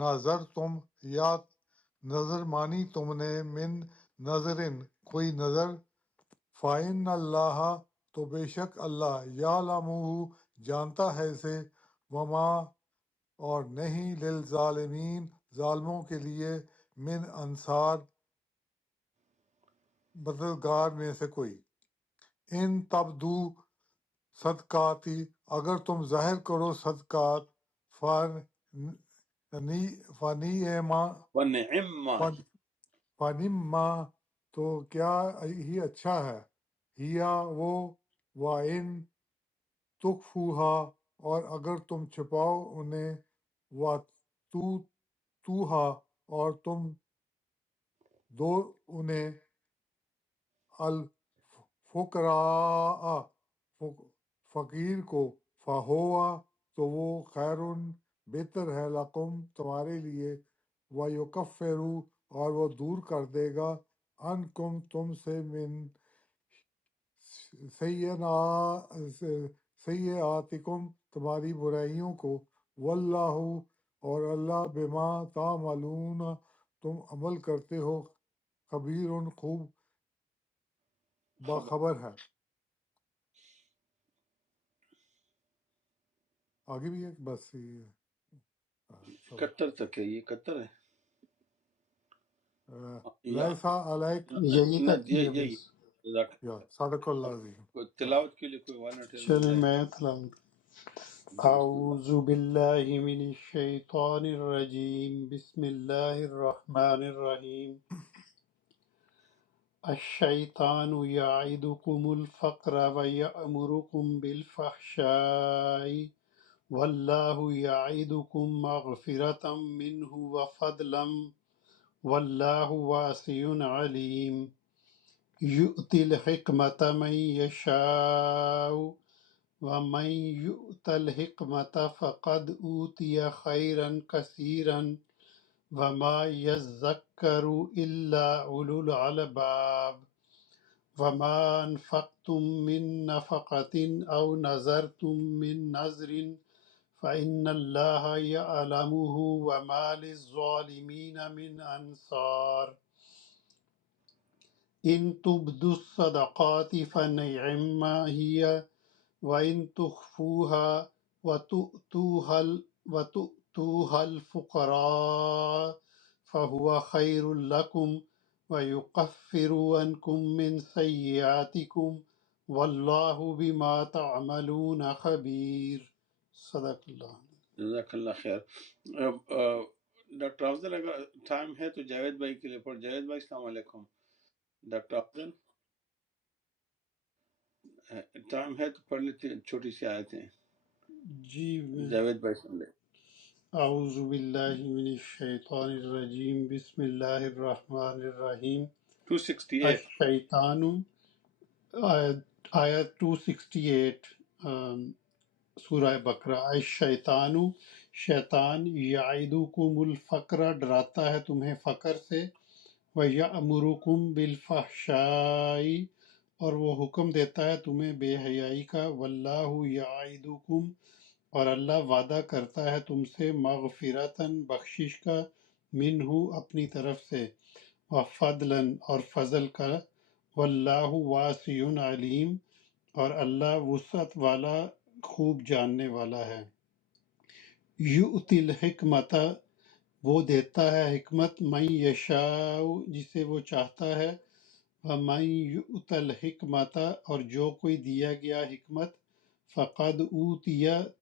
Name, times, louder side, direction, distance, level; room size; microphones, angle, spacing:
voice 1, 0.0-1.4 2.0-3.9 4.2-5.8 6.6-7.8 8.1-10.3 10.6-11.7 12.1-12.7 13.4-16.7 17.0-18.0 20.1-21.6 22.5-23.5 24.4-27.4 28.0-28.4 28.7-29.0 29.5-31.2 32.2-32.4 33.2-34.1 34.5-36.4 37.0-37.9 38.4-39.1 40.0-40.9 41.2-43.2 43.7-44.0 44.5-44.8 45.4-46.0 46.3-47.0 48.3-49.4 50.7-51.1 51.9-53.3 53.8-53.9 54.5-55.3 55.7-56.4 56.8-58.0 58.3-60.4 60.9-62.0 62.3-63.8 64.2-65.9 67.3-69.5 69.9-72.4 72.8-73.6 74.0-76.4 76.8-78.1 78.7-79.7 81.4-82.3 86.7-87.8 89.3-89.4 92.7-93.0 93.3-94.2 96.4-97.5 107.9-108.1, left 2 dB, 5° left, 0.5 m, -32 dB
voice 2, 31.3-32.3 81.4-81.7 83.4-83.5 89.0-90.7 93.2-93.5 94.3-95.6 96.0-96.4 97.7-99.6 101.3-101.9 177.6-179.7 180.1-183.8 184.6-185.3 187.6-190.3 191.7-192.7 199.1-200.1, right 3 dB, 35° right, 1.3 m, -34 dB
voice 3, 94.3-95.5 99.2-100.3 100.7-107.8 108.1-108.3 109.8-116.1 116.7-121.3 122.0-124.5 125.4-128.9 129.6-135.0 135.3-135.4 135.7-140.0 141.0-146.4 147.0-152.7 153.0-153.3 154.8-158.6 159.2-160.9 161.2-165.7 166.3-168.0 168.5-172.0 172.5-175.9 176.3-177.2 190.9-191.9 193.1-198.7 199.6-200.8 201.7-202.2 202.5-204.1 204.4-204.9 205.6-216.1 216.4-220.7 221.0-225.3 225.7-229.8 230.4-232.4 232.9-234.7 235.0-236.4 237.3-237.5 237.8-239.4 240.0-244.2 244.8-248.9 249.5-251.0, left 11 dB, 75° left, 0.6 m, -30 dB
3.7 x 3.6 x 3.4 m
hypercardioid pair, 45°, 20 cm